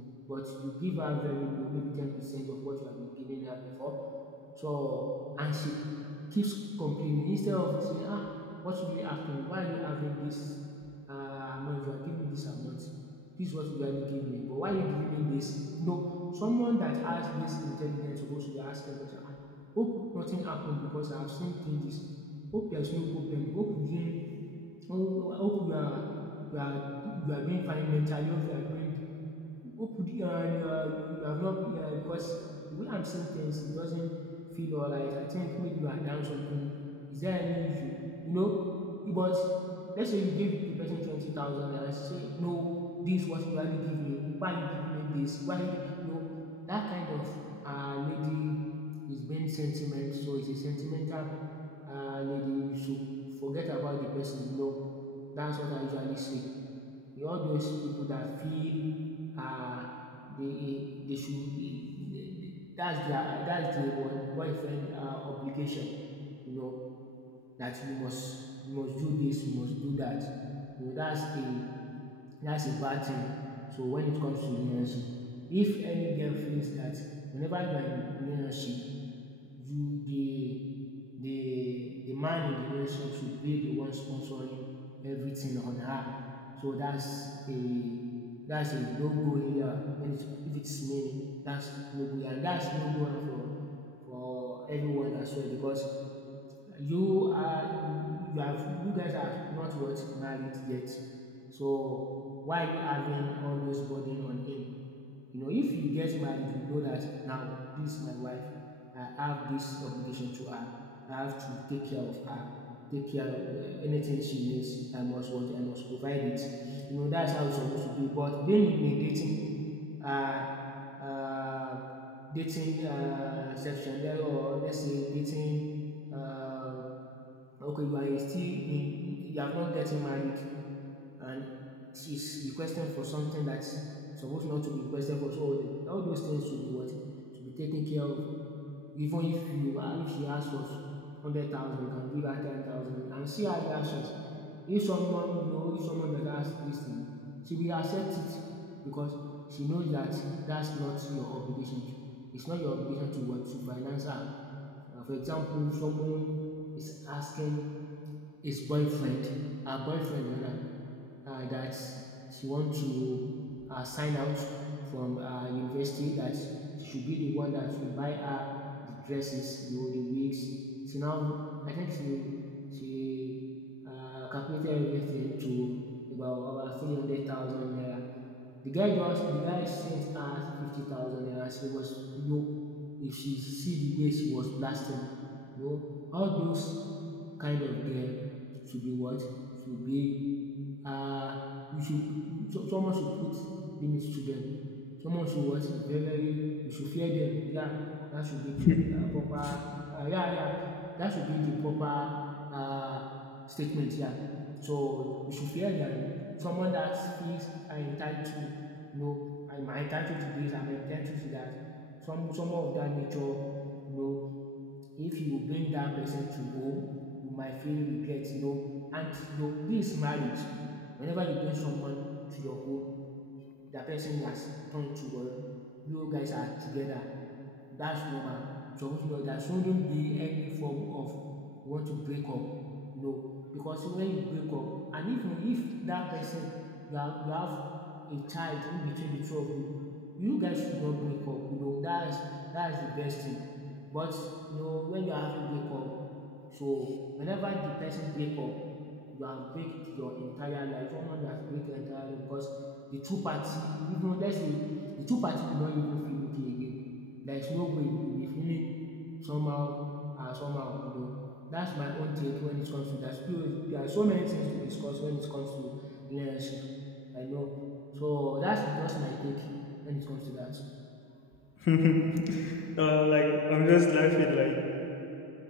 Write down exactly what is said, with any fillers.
but you give her very low, maybe ten percent of what you have been giving her before. So and she keeps complaining instead of saying, ah, what should you ask me? Why are you having this uh, amount? You are giving me this amount. This is what you usually give me, but why are you giving me this? No, someone that has this intelligence supposed to be asking themselves, ah, hope nothing happened because I have seen changes. Hope there's no problem. Hope you didn't, hope, hope you are you are you are doing fine mentally. Hope you are doing. Hope you, uh, you have not uh, because the way I'm seeing things, it doesn't feel alright. I think maybe you are down something. Is there any issue? You know, but let's say you give the person twenty thousand and say no, this is what you really give me. Why you give me this? Why you know that kind of uh, lady is being sentiment. So it's a sentimental uh, lady. You should forget about the person. You know, that's what I usually say. All those people that feel uh, they they should be that's their that's the boy- boyfriend uh, obligation. You know that you must you must do this, you must do that. You know that's a that's a bad thing. So when it comes to relationship, if any girl feels that whenever you are in relationship, you the the the man in the relationship should be the one sponsoring everything on her. So that's a that's a no go area. When it's, if it's me, that's no go, and that's no go for for everyone as well because you are you have you guys are not what married yet. So why are you having all those burden on him? You know, if you get married, you know that now this is my wife. I have this obligation to her. I have to take care of her, take care of uh, anything she needs. I must what I must provide it. You know, that's how it's supposed to be. But being in a dating uh, uh, dating uh, section there, or let's say dating uh, okay, you are still in, you are not getting married, and she's requesting for something that's supposed not to be requested for. So all those things should be what to be taken care of. Even if you are, if she asks for hundred thousand, you can give her ten thousand and see her reactions. If someone you know, if someone that has this thing, she will accept it because she knows that that's not your obligation. It's not your obligation to what to finance her. Uh, for example, if someone is asking his boyfriend, her boyfriend, rather, uh, that she wants to uh, sign out from uh, university, that she should be the one that will buy her the dresses, you know, the wigs. She now, I think she she uh, calculated everything to about about three hundred thousand naira. The guy just the guy sent her fifty thousand naira. She was, you know, if she see the way she was blasting, you know, all those kind of girl should be what should be uh you should so, someone should put limits to them. Someone should what very very you should fear them. Yeah, that should be the uh, proper uh, yeah yeah that should be the proper uh statement. Yeah, so you should fear them. Someone that feels I'm entitled, you know, I'm entitled to this, I'm entitled to that. Some some of that nature, you know, if you bring that person to home, you might feel regret, you know. And you know, this marriage, whenever you bring someone to your home, the person has turned to God, you guys are together. That's normal. So you know, there shouldn't be any form of you want to break up, you know, because when you break up, and even if that person you have, you have a child in between the two of you, you guys should not break up. You know, that's that's the best thing. But you know, when you have to break up, so whenever the person break up, you have break your entire life. Someone has break your entire life because the two party, even let's say the two party will not even feel okay again. There is no way you will be feeling somehow uh, somehow, you know. That's my own take when it comes to that. Still, there are so many things to discuss when it comes to relationship. I know. So that's just my take when it comes to that. uh, like I'm just laughing like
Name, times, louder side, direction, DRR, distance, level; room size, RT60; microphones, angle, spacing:
voice 1, 0.3-4.1 4.6-6.0 6.3-10.6 11.1-12.9 13.4-19.3 19.8-22.1 22.5-24.2 24.9-26.1 26.5-29.0 29.6-32.4 32.7-34.2 34.5-38.0 38.3-38.7 39.0-39.6 40.0-46.4 46.7-48.8 49.1-51.4 51.9-53.1 53.4-54.9 55.3-56.5 57.2-59.9 60.3-66.0 66.5-66.9 67.6-70.3 70.8-71.7 72.4-73.4 73.7-75.1 75.5-78.9 79.6-80.7 81.2-84.7 85.0-86.2 86.6-88.1 88.5-93.5 94.1-95.9 96.7-101.0 101.5-102.1 102.4-104.7 105.3-108.5 108.9-110.8 111.1-112.6 112.9-119.7 120.0-120.5 121.0-121.9 122.3-125.8 126.1-126.9 127.6-130.5 131.2-131.6 131.9-133.8 134.2-137.0 137.4-138.3 138.9-140.8 141.2-144.2 144.7-147.1 147.4-148.4 148.8-151.9 152.3-154.3 154.9-156.5 156.8-157.8 158.4-160.7 161.3-162.0 162.3-163.4 163.7-164.6 164.9-166.5 166.8-170.6 170.9-172.4 172.7-173.4 173.8-178.1 178.6-182.6 183.0-185.1 185.6-186.8 187.4-188.2 188.7-189.4 189.7-190.4 190.8-194.5 195.0-198.7 199.1-200.7 201.0-203.1 203.5-204.3 204.6-208.6 208.9-211.6 212.0-213.5 213.9-214.4 215.0-220.5 221.0-223.0 223.7-225.5 225.9-227.1 227.7-228.5 228.8-231.2 231.6-232.6 232.9-237.7 238.1-239.8 240.2-243.5 243.9-246.0 246.5-248.7 249.1-252.6 252.9-256.7 257.2-258.8 259.2-259.9 260.2-261.2 261.5-266.6 267.1-267.6 267.9-269.5 269.9-270.6, left 1 dB, 5° right, 0 dB, 1.8 m, -34 dB
voice 2, 271.6-274.5, left 4 dB, 25° left, 2 dB, 2.1 m, -25 dB
26.5 x 16.0 x 6.4 m, 2.9 s
cardioid pair, 155°, 45 cm